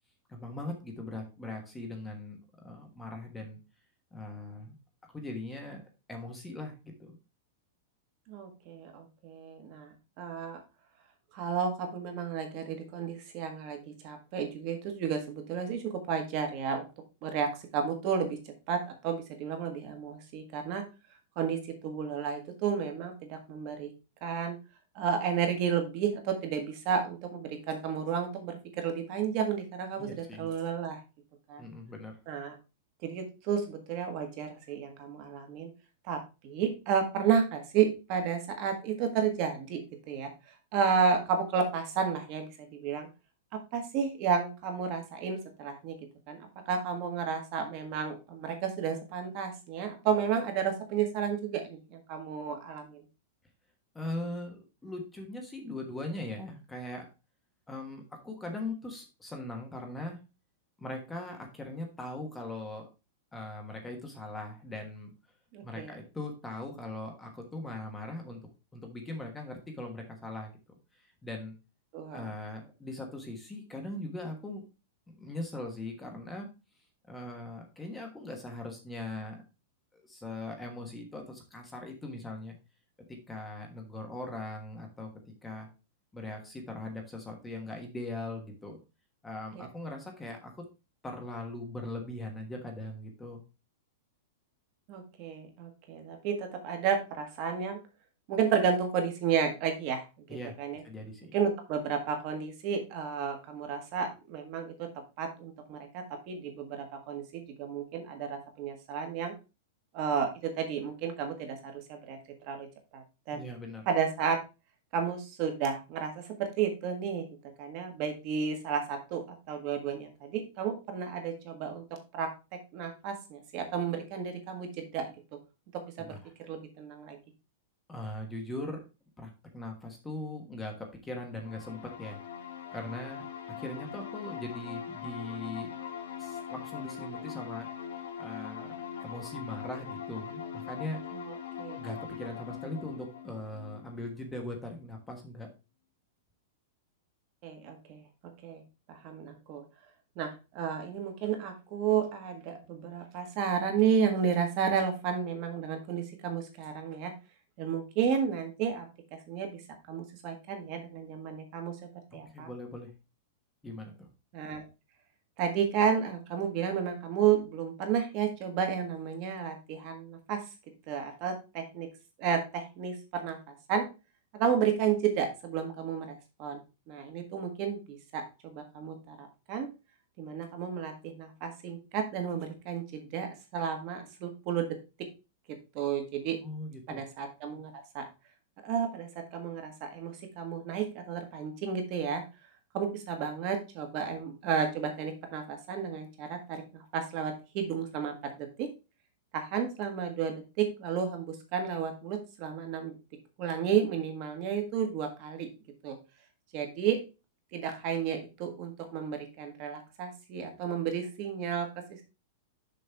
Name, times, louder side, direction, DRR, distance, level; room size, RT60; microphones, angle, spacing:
voice 1, 0.3-3.6 4.1-4.7 5.1-5.8 6.1-7.1 30.0-30.5 31.6-32.2 53.9-57.1 57.7-60.2 60.8-62.9 63.3-65.1 65.6-70.8 71.2-71.5 72.1-74.6 75.1-76.5 77.1-79.4 79.9-82.5 83.1-85.1 85.4-85.7 86.1-88.8 89.2-90.5 91.0-93.4 100.3-100.5 100.8-101.4 113.3-113.9 126.0-126.3 127.9-128.8 129.2-132.2 132.7-133.3 133.6-135.7 136.2-137.7 138.2-138.7 139.0-141.0 141.8-145.5 162.1-162.9 163.6-164.1 186.4-187.0, left 2 dB, 5° left, 2 dB, 1.2 m, -40 dB
voice 2, 8.3-10.6 11.3-16.9 17.2-18.4 18.7-20.8 21.4-21.6 21.8-23.9 24.2-24.6 24.9-31.0 31.5-31.6 32.3-32.6 33.0-35.7 36.1-39.8 40.1-40.3 40.7-43.1 43.5-46.0 46.3-46.4 46.7-53.0 65.5-65.9 71.9-72.3 89.5-89.7 94.9-97.8 98.3-100.0 100.3-100.8 101.3-104.9 105.2-109.3 109.9-112.7 112.9-113.4 113.9-114.4 114.9-117.3 117.6-121.8 122.1-122.3 122.7-125.4 125.7-127.2 141.1-141.8 147.4-148.0 148.4-148.6 148.9-149.6 150.2-157.1 157.6-158.8 159.1-159.6 159.9-161.8 162.1-162.5 164.3-164.7 165.4-170.4 170.9-171.9 172.2-173.0 173.2-173.9 174.3-176.6 176.9-179.7 180.2-184.8 185.5-186.4 186.9-188.0 188.6-192.2 192.7-198.7 199.3-203.0 203.4-205.5 205.8-206.0 206.5-207.0 207.5-211.7, right 7 dB, 30° right, 5 dB, 1.5 m, -32 dB
sound 1, 131.4-144.9, left 9 dB, 75° left, 3.0 m, -42 dB
6.8 x 6.2 x 3.5 m, 0.28 s
supercardioid pair, 180°, 0 cm